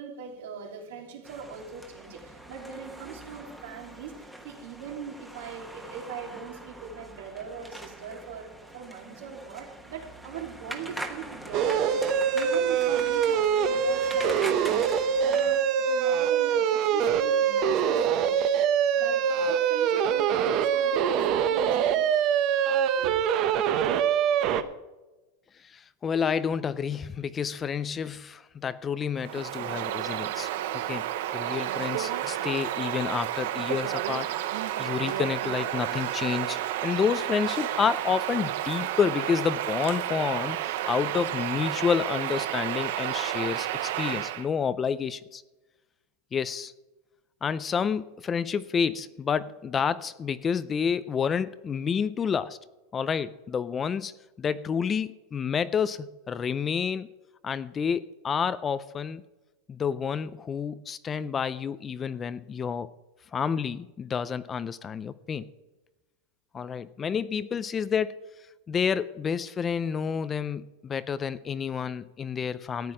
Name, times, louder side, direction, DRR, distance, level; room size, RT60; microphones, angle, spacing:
voice 1, 0.0-22.0 23.0-23.2, right 6 dB, 85° right, 1 dB, 3.3 m, -41 dB
sound 1, 1.2-15.6, right 1 dB, ahead, 1.1 m, -43 dB
sound 2, 11.5-24.6, right 8 dB, 35° right, 0.7 m, -24 dB
voice 2, 25.6-30.5 30.7-34.3 34.8-45.4 46.3-46.7 47.4-52.6 52.9-57.1 57.4-59.2 59.7-62.9 63.3-65.4 66.5-68.3 68.7-72.9, left 6 dB, 15° left, 16 dB, 0.4 m, -29 dB
Bird vocalization bird call bird song, 29.2-44.5, right 12 dB, 65° right, 0.8 m, -31 dB
13.5 x 9.5 x 4.8 m, 1.1 s
supercardioid pair, 165°, 0 cm